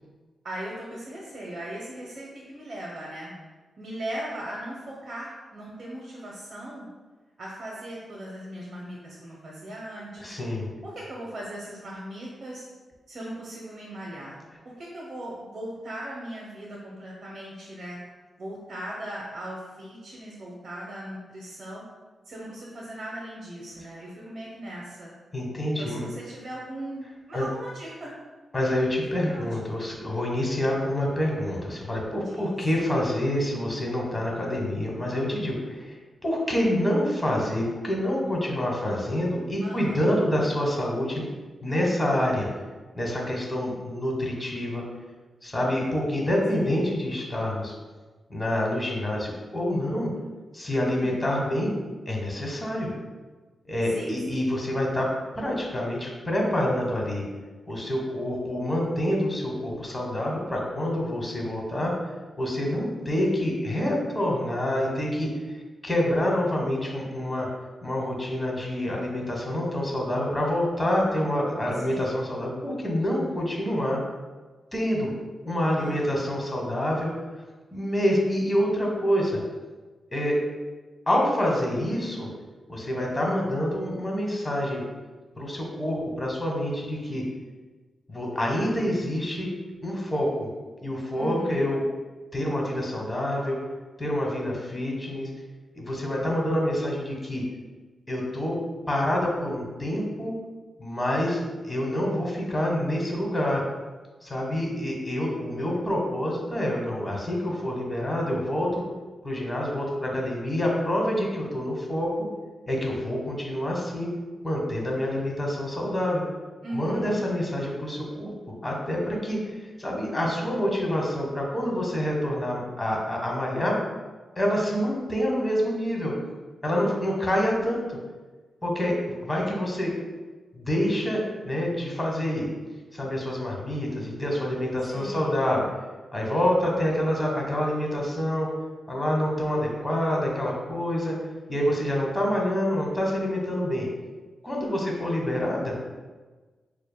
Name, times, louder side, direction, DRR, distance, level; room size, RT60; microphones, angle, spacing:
voice 1, 0.4-3.3 3.8-6.9 7.4-10.3 10.8-12.7 13.1-14.4 14.8-18.0 18.4-21.8 22.2-25.1 25.8-28.1 29.1-29.5 32.2-32.6 39.6-40.1 46.5-46.7 50.8-51.2 53.9-54.5 71.7-72.1 75.8-76.3 91.1-91.6 103.3-103.6 116.6-117.1 126.8-127.2 134.8-135.4, right 1 dB, 55° right, -4 dB, 0.7 m, -38 dB
voice 2, 10.2-10.7 25.3-26.0 27.3-27.4 28.5-35.9 36.2-41.3 41.6-42.5 42.9-44.8 45.4-47.7 48.3-50.1 50.5-51.7 52.1-52.9 53.7-55.1 55.3-57.2 57.7-61.9 62.4-65.3 65.8-67.5 67.8-74.0 74.7-75.1 75.4-77.1 77.7-79.4 80.1-80.4 81.1-82.3 82.7-84.8 85.4-87.2 88.1-89.5 89.8-90.5 90.8-91.8 92.3-93.6 94.0-95.3 95.7-97.4 98.1-98.6 98.9-100.3 100.8-103.6 104.2-108.8 109.2-112.1 112.7-114.1 114.4-116.2 116.7-118.3 118.6-123.7 124.4-126.1 126.6-128.0 128.6-128.9 129.2-129.9 130.5-132.5 132.9-135.6 136.1-138.5 138.9-141.2 141.5-143.9 144.4-145.7, left 1 dB, 25° left, -1 dB, 1.3 m, -27 dB
6.7 x 2.3 x 2.2 m, 1.3 s
supercardioid pair, 45°, 0 cm